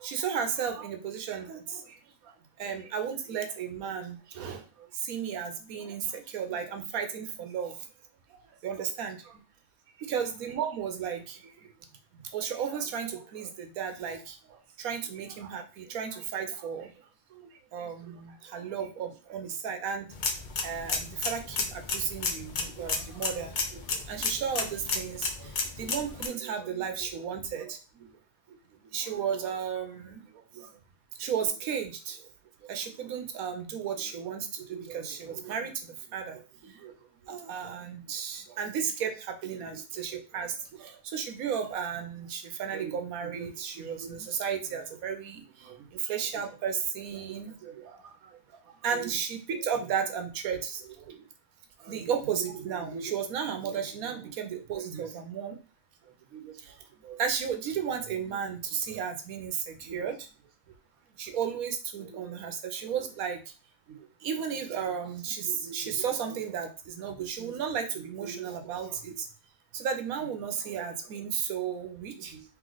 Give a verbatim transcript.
She saw herself in a position that um, I won't let a man see me as being insecure, like I'm fighting for love. You understand? Because the mom was like, was she always trying to please the dad, like trying to make him happy, trying to fight for um, her love of, on his side, and um, the father keep abusing the, uh, the mother, and she saw all these things. The mom couldn't have the life she wanted. She was um, she was caged, and she couldn't um, do what she wants to do because she was married to the father, and and this kept happening as till she passed. So she grew up and she finally got married. She was in the society as a very influential person, and she picked up that um trait, the opposite now. She was now her mother. She now became the opposite of her mom. That she didn't want a man to see her as being insecure. She always stood on herself. She was like, even if um she's she saw something that is not good, she would not like to be emotional about it, so that the man will not see her as being so weak.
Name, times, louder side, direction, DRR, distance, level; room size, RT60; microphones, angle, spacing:
voice 1, 0.0-2.0 2.6-4.6 5.0-7.8 8.6-9.3 10.1-11.4 12.3-16.9 17.7-20.1 20.6-23.8 24.1-25.5 25.8-28.1 28.9-30.2 30.5-30.7 31.2-32.2 32.7-36.9 37.3-48.2 48.8-51.2 51.8-55.6 56.3-56.7 57.0-60.2 61.2-63.4 63.9-69.3 69.7-72.4, right 7 dB, 85° right, 7 dB, 1.2 m, -34 dB
sound 1, 20.1-26.3, left 4 dB, 50° left, 0.6 m, -33 dB
3.3 x 3.1 x 3.8 m, 0.33 s
omnidirectional pair, 1.5 m